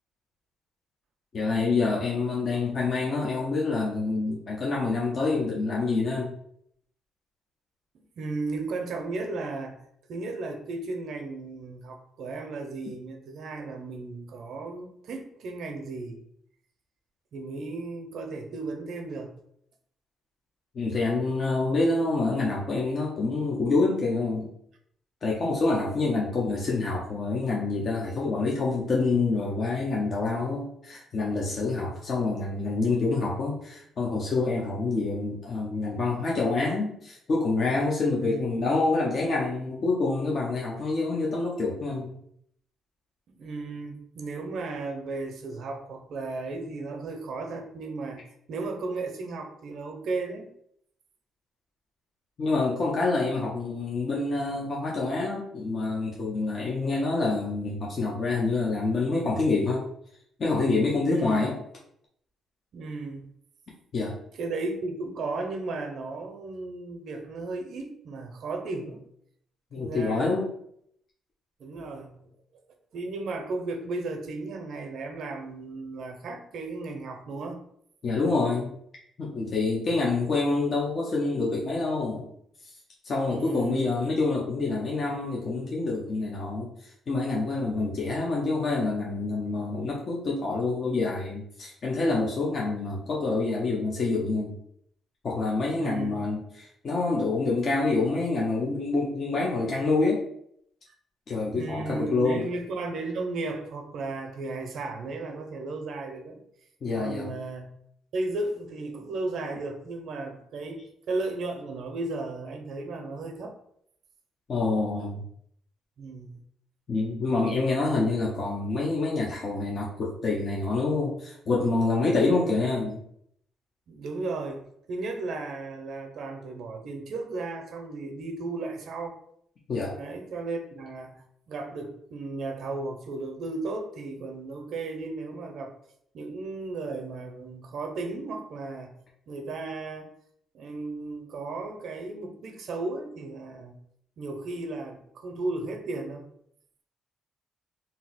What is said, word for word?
Giờ này bây giờ em đang hoang mang á, em không biết là bạn có năm mười năm tới em định làm gì nữa. Ừm, nhưng quan trọng nhất là thứ nhất là cái chuyên ngành học của em là gì, nhưng thứ hai là mình có thích cái ngành gì thì mới có thể tư vấn thêm được. Ừ, thì anh ờ, biết đó mà ngành học của em nó cũng cũng vui lắm kìa. Tại có một số ngành học như ngành công nghệ sinh học, rồi cái ngành gì ta hệ thống quản lý thông tin, rồi qua cái ngành tào lao á, ngành lịch sử học, xong rồi ngành ngành nhân chủng học á. Ờ, hồi xưa em học cái gì ờ, ngành văn hóa châu Á, cuối cùng ra không có xin được việc đâu, có làm trái ngành, cuối cùng cái bằng đại học nó giống như tấm lót chuột nha. Ừm, nếu mà về sử học hoặc là ấy thì nó hơi khó thật, nhưng mà nếu mà công nghệ sinh học thì là ok đấy. Nhưng mà có một cái là em học bên ờ, văn hóa châu Á á, mà thường là em nghe nói là học sinh học ra hình như là làm bên mấy phòng thí nghiệm á, mấy phòng thí nghiệm mấy công ty nước ngoài á. Ừm, ừm. Dạ. Cái đấy thì cũng có nhưng mà nó việc nó hơi ít mà khó tìm lắm, thành Thì ra giỏi lắm. đúng rồi. Thì nhưng mà công việc bây giờ chính hàng ngày là em làm là khác cái ngành học đúng không? Dạ đúng rồi. Thì cái ngành của em đâu có xin được việc mấy đâu, xong rồi cuối cùng bây Ừ. giờ nói chung là cũng đi làm mấy năm thì cũng kiếm được này nọ. Nhưng mà cái ngành của em là ngành trẻ lắm anh, chứ không phải là ngành ngành mà nó có tuổi thọ luôn lâu dài. Em thấy là một số ngành mà có tuổi thọ lâu dài, ví dụ ngành xây dựng nha, hoặc là mấy cái ngành Ừ. mà nó độ ổn định cao, ví dụ mấy cái ngành mà buôn, buôn, buôn bán hoặc là chăn nuôi á, trời Ừ. tuổi thọ cao cực Nếu luôn. liên quan đến nông nghiệp hoặc là thủy hải sản đấy là có thể lâu dài được đấy. Dạ Còn dạ. à, xây dựng thì cũng lâu dài được nhưng mà cái cái lợi nhuận của nó bây giờ anh thấy là nó hơi thấp. Ồ. Ừ. Nhưng mà em nghe nói hình như là còn mấy mấy nhà thầu này nọ quỵt tiền này nọ nữa, quỵt mà là mấy tỷ luôn kìa. Đúng rồi. Thứ nhất là là toàn phải bỏ tiền trước ra xong thì đi thu lại sau. Dạ. Đấy cho nên là gặp được nhà thầu hoặc chủ đầu tư tốt thì còn ok, chứ nếu mà gặp những người mà khó tính hoặc là người ta ừm, có cái mục đích xấu ấy, thì là nhiều khi là không thu được hết tiền đâu.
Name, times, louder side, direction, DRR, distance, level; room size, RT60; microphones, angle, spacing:
voice 1, 1.3-6.3 20.7-24.5 25.2-42.2 52.4-59.8 60.4-61.6 63.9-64.2 69.7-70.5 78.0-78.7 79.2-82.3 83.0-94.6 95.2-100.2 101.3-102.5 106.8-107.3 114.5-115.2 116.9-123.0 129.7-129.9, left 3 dB, 50° left, -4 dB, 0.6 m, -27 dB
voice 2, 7.9-9.8 10.1-16.2 17.3-19.4 38.2-38.5 43.4-50.5 61.0-61.4 62.7-63.3 64.3-69.0 69.7-70.4 71.6-72.2 72.9-77.6 79.7-80.0 83.3-83.9 95.8-96.2 101.5-106.4 106.9-107.7 108.1-113.6 116.0-116.4 123.9-129.2 129.9-135.7 136.1-139.0 139.3-140.1 140.5-143.8 144.2-146.3, right 3 dB, 70° right, 5 dB, 0.6 m, -35 dB
2.7 x 2.0 x 4.0 m, 0.70 s
cardioid pair, 90°, 0 cm